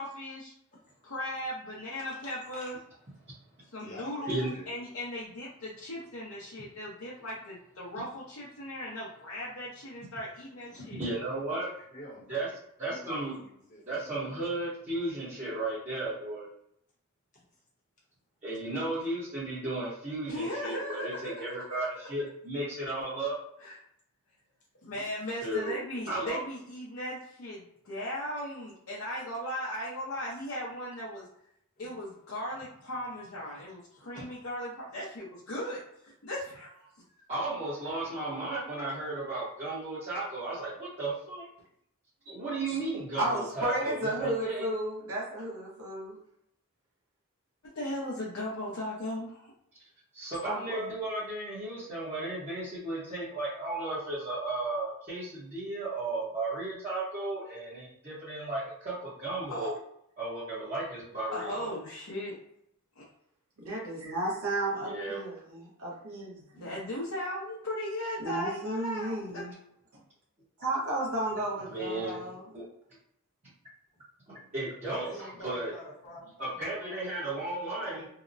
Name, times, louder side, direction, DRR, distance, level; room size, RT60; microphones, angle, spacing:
voice 1, 0.0-0.5 1.0-2.8 3.7-11.0 20.3-21.3 21.7-21.8 23.6-23.7 24.8-31.2 31.8-36.9 37.1-37.2 47.7-49.5 59.5-59.7 61.3-62.4 63.0-63.1 66.5-69.4, left 1 dB, 70° left, -7 dB, 0.7 m, -37 dB
voice 2, 0.7-1.1 2.1-2.7 3.8-4.7 6.3-6.4 10.7-10.9 11.7-12.4 12.9-14.2 24.8-25.1 25.4-25.5 31.1-31.2 31.8-32.2 32.5-32.6 33.4-34.5 74.8-76.2 76.5-78.1, left 1 dB, 35° left, -4 dB, 0.9 m, -49 dB
voice 3, 11.0-11.7 12.3-12.5 12.8-13.3 13.9-16.5 18.4-23.4 25.4-25.8 26.1-26.4 37.3-41.5 42.3-44.6 50.1-59.7 60.2-61.7 64.8-65.2 71.7-72.3 72.5-72.6 74.5-75.1 75.4-75.7 76.4-78.1, right 2 dB, 30° right, -11 dB, 0.8 m, -34 dB
voice 4, 43.2-46.2 50.4-50.9 63.6-66.7 68.2-69.5 70.6-72.6, right 1 dB, 70° right, -5 dB, 0.8 m, -33 dB
2.8 x 2.0 x 2.5 m, 0.73 s
head